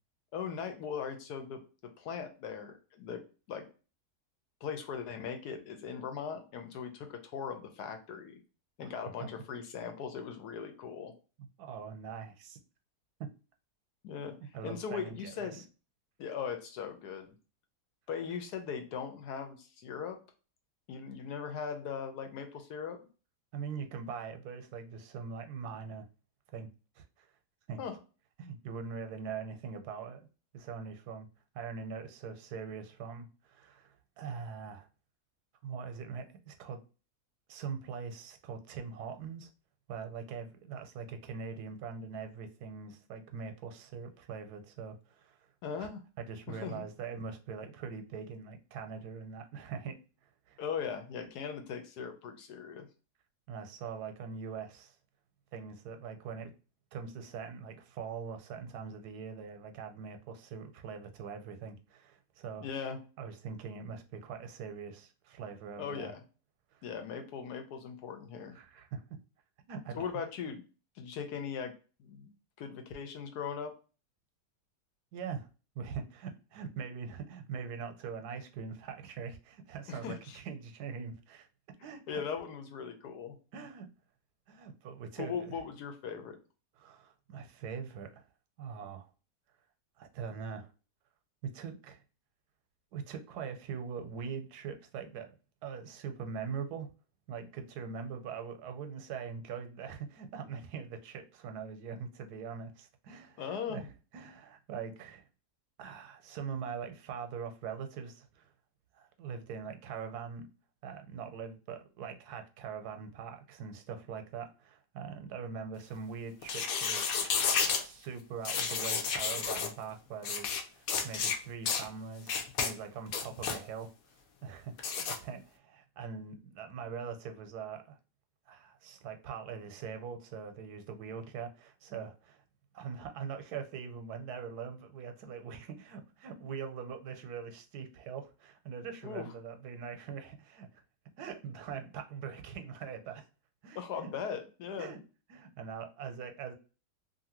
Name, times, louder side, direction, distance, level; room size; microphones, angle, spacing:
voice 1, 0.3-1.6 2.0-3.2 3.5-3.7 4.6-8.4 8.8-11.1 14.0-14.3 14.6-15.6 16.2-17.3 18.1-20.2 20.9-23.0 27.8-27.9 45.6-46.0 46.5-46.9 50.6-52.9 62.6-63.0 65.8-66.2 66.8-68.6 69.9-70.6 71.0-71.7 72.0-72.3 72.6-73.7 79.9-80.4 82.1-83.3 85.2-86.4 103.4-103.9 139.0-139.3 143.7-144.9, left 6 dB, 90° left, 1.3 m, -39 dB
voice 2, 11.4-12.6 14.4-15.6 23.5-26.1 26.5-26.7 27.0-27.3 27.7-27.8 28.4-30.2 30.5-31.3 31.5-34.9 35.6-36.8 37.5-39.5 39.9-45.4 45.8-45.9 46.2-50.0 50.5-50.6 53.5-54.9 55.5-56.5 56.9-62.7 63.2-66.1 66.7-66.8 68.5-69.0 69.7-70.0 75.1-75.5 75.8-81.5 81.8-82.2 83.5-83.9 84.5-85.6 86.8-88.2 88.6-89.1 90.0-90.7 91.4-92.0 92.9-95.4 95.6-96.9 97.3-103.9 104.1-105.3 105.8-108.5 108.9-110.5 110.8-117.3 117.8-122.3 122.6-123.9 124.4-128.0 128.5-132.4 132.7-140.7 141.2-143.3 143.6-144.1 144.8-145.0 145.3-146.5, right 6 dB, 85° right, 1.2 m, -42 dB
sound 1, 116.4-117.8 118.4-119.7 120.2-120.6 120.9-121.4 121.7-121.8 122.3-122.7 123.1-123.6 124.8-125.2, left 6 dB, 70° left, 1.0 m, -31 dB
2.7 x 2.7 x 2.8 m
omnidirectional pair, 1.7 m